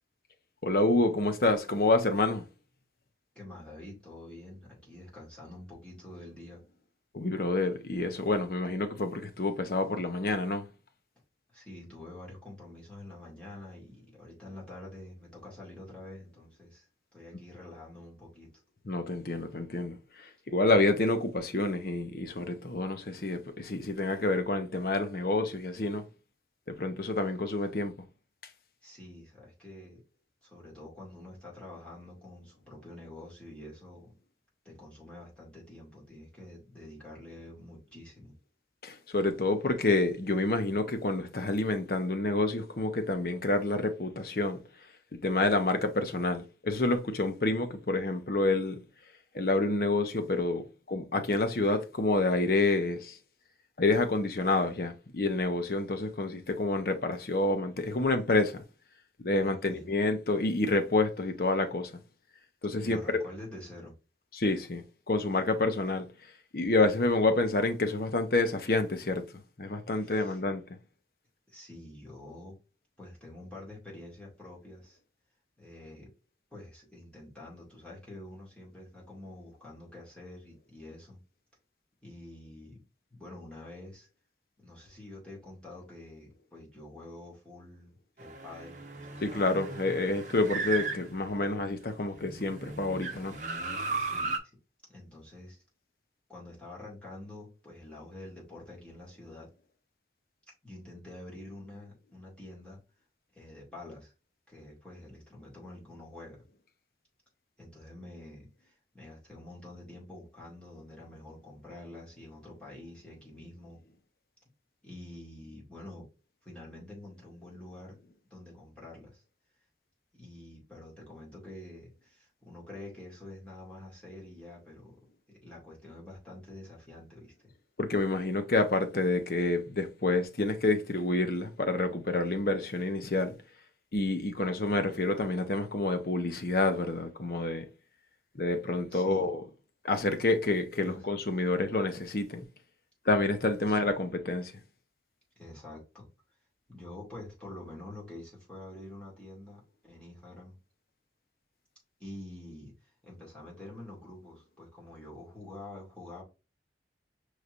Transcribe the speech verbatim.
Hola Hugo, ¿cómo estás? ¿Cómo vas, hermano? ¿Qué más, David? ¿Todo bien? Aquí descansando un poquito del día. Uy, brother, y eso, bueno, me imagino que fue porque estuvo pesado por la mañana, ¿no? Sí, tuve varios compromisos en la mañana y ahorita en la tarde me toca salir otra vez, entonces estoy aquí relajándome un poquito. No, te entiendo, te entiendo. Igual la vida tiene ocupaciones y, y sobre todo, no sé si, de- si, si tenga que ver con el tema de los negocios y así, ¿no? De pronto eso también consume tiempo. Sí, sabes que sobre todo cuando uno está trabajando con su propio negocio y eso te consume bastante tiempo, tienes que dedicarle muchísimo. Sobre todo porque yo me imagino que cuando estás alimentando un negocio es como que también crear la reputación, el tema de la marca personal. Eso se lo escuché a un primo que, por ejemplo, él, él abre un negocio, pero como- aquí en la ciudad como de aires, aires acondicionados ya. Y el negocio entonces consiste como en reparación, mante- es como una empresa de Ok, mantenimiento y, y repuestos y toda la cosa. Entonces lo siempre, arrancó él desde cero. sí, sí, con su marca personal. Y, y a veces me pongo a pensar en que eso es bastante desafiante, ¿cierto? Es bastante demandante. Sí, yo pues tengo un par de experiencias propias, eh, pues intentando, tú sabes que uno siempre está como buscando qué hacer y, y eso. Y bueno, una vez, no sé si yo te he contado que pues yo juego full el pádel, no sé si Sí, sabes claro, jugar. eh, es tu deporte que más o menos así estás como que siempre favorito, ¿no? Sí, sí. Entonces, cuando estaba arrancando pues el auge del deporte aquí en la ciudad, yo intenté abrir una, una tienda eh, de palas, que es pues el instrumento con el que uno juega. Entonces me, me gasté un montón de tiempo buscando dónde era mejor comprarlas, si en otro país, si aquí mismo. Y bueno, finalmente encontré un buen lugar donde comprarlas. Y, pero te comento que uno cree que eso es nada más hacer y ya, pero eh, la cuestión es bastante desafiante, ¿viste? Porque me imagino que aparte de que después tienes que distribuirlas para recuperar la inversión inicial, y, y con eso me refiero también a temas como de publicidad, ¿verdad? Como de de, de Sí, pronto hacer que, que que los es- consumidores lo necesiten. También está el tema de la competencia. exacto. Yo pues por lo menos lo que hice fue abrir una tienda en Instagram y empecé a meterme en los grupos, pues como yo jugaba, jugaba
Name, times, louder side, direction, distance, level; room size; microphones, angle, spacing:
voice 1, 0.6-2.4 7.1-10.7 18.9-26.0 26.7-28.1 38.8-44.6 45.2-48.8 49.3-53.2 53.8-58.6 59.2-61.9 62.6-63.0 64.3-66.1 66.5-69.3 69.6-70.6 89.2-93.4 127.8-133.3 133.9-137.6 138.3-139.4 139.8-142.5 143.1-144.5, left 2 dB, 55° left, 0.7 m, -28 dB
voice 2, 3.4-6.6 11.5-16.9 17.1-18.5 28.8-30.0 30.4-34.1 34.6-38.3 59.4-59.8 62.8-63.9 70.0-70.4 71.5-72.6 73.0-75.0 75.6-76.1 76.5-81.2 82.0-82.8 83.1-84.1 84.6-89.4 93.9-94.4 94.9-95.6 96.3-99.5 100.6-102.8 103.3-104.1 104.5-106.4 107.6-113.8 114.8-116.1 116.4-118.0 118.3-119.2 120.1-127.5 138.9-139.3 140.8-141.0 143.7-143.8 145.4-146.1 146.7-150.6 152.0-156.2, left 1 dB, 5° left, 2.0 m, -47 dB
sound 1, 88.2-91.7 92.2-94.4, right 4 dB, 45° right, 0.9 m, -36 dB
5.5 x 3.2 x 2.5 m
head